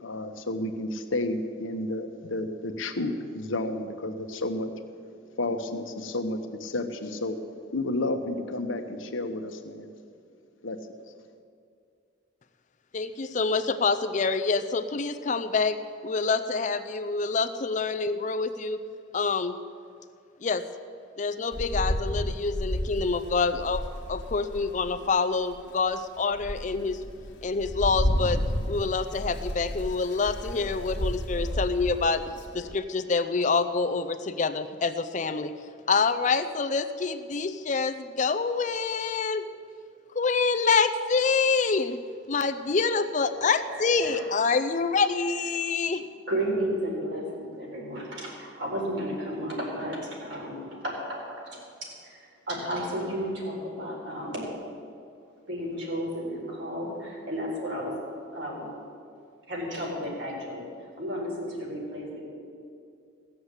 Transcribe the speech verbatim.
uh, so we can stay in the, the, the truth zone, because there's so much falseness and so much deception. So we would love for you to come back and share with us, man. Blessings. Thank you so much, Apostle Gary. Yes, so please come back. We would love to have you. We would love to learn and grow with you. Um, yes, there's no big odds or little use in the kingdom of God. Of, of course, we're going to follow God's order and his and his laws, but we would love to have you back, and we would love to hear what Holy Spirit is telling you about the scriptures that we all go over together as a family. All right, so let's keep these shares going. Queen Maxine, my beautiful auntie, are you ready? Greetings and blessings, everyone. I wasn't going to come on, but um, Apostle, you talk about um, being chosen and called, and that's what I was um, having trouble with, actually. I'm going to listen to the replays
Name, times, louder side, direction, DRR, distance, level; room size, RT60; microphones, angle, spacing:
voice 1, 0.0-4.7 5.4-7.4 7.7-9.9 10.6-10.8, left 2 dB, 80° left, 6 dB, 1.1 m, -31 dB
voice 2, 12.9-18.8 19.1-19.6 20.4-20.6 21.2-23.8 24.1-27.0 27.4-28.4 28.7-32.2 32.5-35.5 35.9-39.5 40.2-42.0 42.3-46.0, left 4 dB, 40° left, 10 dB, 0.5 m, -26 dB
Rain, 21.5-25.0 25.6-25.7 26.2-32.8, equal, 65° left, 1.6 m, -32 dB
voice 3, 43.6-44.3 46.3-52.2 52.5-54.7 55.5-58.0 58.3-58.7 59.5-60.6 61.0-62.2, equal, 65° right, -3 dB, 4.1 m, -33 dB
16.0 x 7.1 x 8.1 m, 2.3 s
head